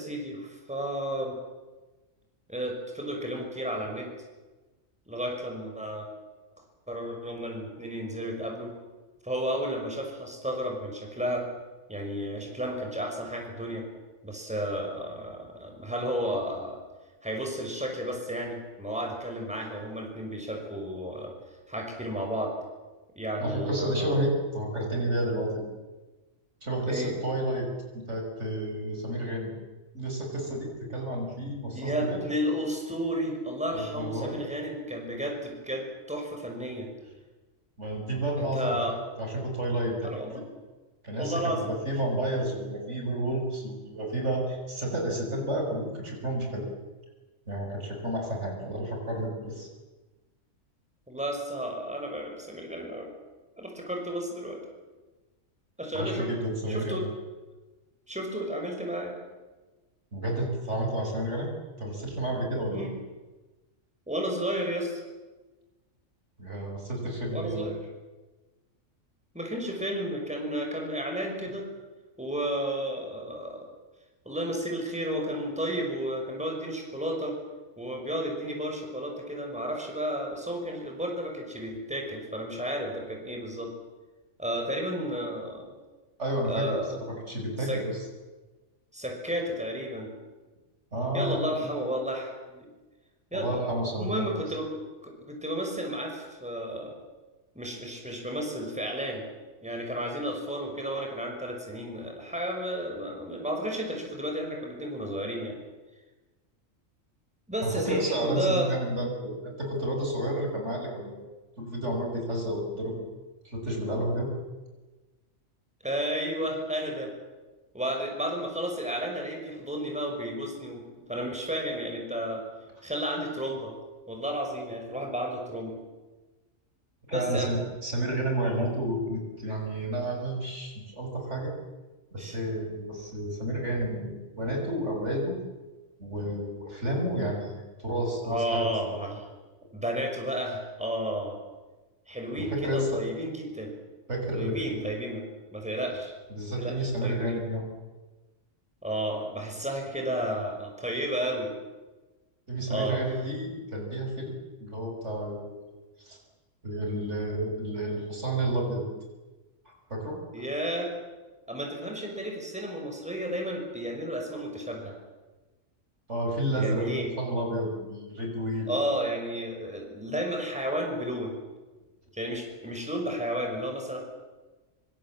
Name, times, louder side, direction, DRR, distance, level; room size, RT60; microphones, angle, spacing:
voice 1, 0.0-1.3 2.5-4.1 5.1-6.1 6.9-8.7 9.2-11.5 11.9-13.8 14.2-16.8 17.2-21.3 21.7-22.5 23.2-24.3 26.8-27.1 31.7-36.9 38.4-39.0 40.0-40.4 41.2-41.7 51.1-53.1 53.6-54.6 55.8-56.3 56.7-57.0 58.1-59.2 62.7-62.9 64.1-65.0 67.3-67.8 69.3-71.7 72.2-73.7 74.3-77.4 77.8-83.7 84.4-85.7 86.4-87.0 87.6-87.8 88.9-90.1 91.1-92.7 93.3-93.6 94.0-94.7 95.0-96.9 97.5-99.3 99.6-105.6 107.5-109.0 115.8-117.1 117.7-122.4 122.8-123.7 124.1-125.8 127.1-127.5 132.2-132.4 138.2-139.2 139.7-141.4 142.1-143.7 144.3-145.2 145.5-146.1 146.6-147.4 148.8-151.5 152.7-153.0 160.3-160.9 161.5-165.0 166.6-167.1 168.7-171.3 172.1-174.0, equal, 5° right, 1 dB, 5.8 m, -32 dB
voice 2, 23.4-25.6 26.6-27.7 27.9-29.5 29.9-32.2 33.7-34.4 37.8-40.1 41.0-46.6 47.5-49.7 55.9-57.1 60.1-61.5 61.8-62.8 66.4-67.7 86.2-86.7 86.9-88.1 90.9-91.4 93.3-94.3 107.6-111.2 111.6-113.0 113.4-114.3 127.1-131.5 132.1-135.3 136.0-138.7 142.4-143.0 144.1-144.9 146.3-147.6 152.5-154.3 154.6-155.5 156.0-156.2 156.6-158.9 159.7-160.2 166.1-168.7, right 1 dB, 60° right, 1 dB, 6.0 m, -31 dB
26.5 x 25.5 x 7.5 m, 1.2 s
omnidirectional pair, 1.4 m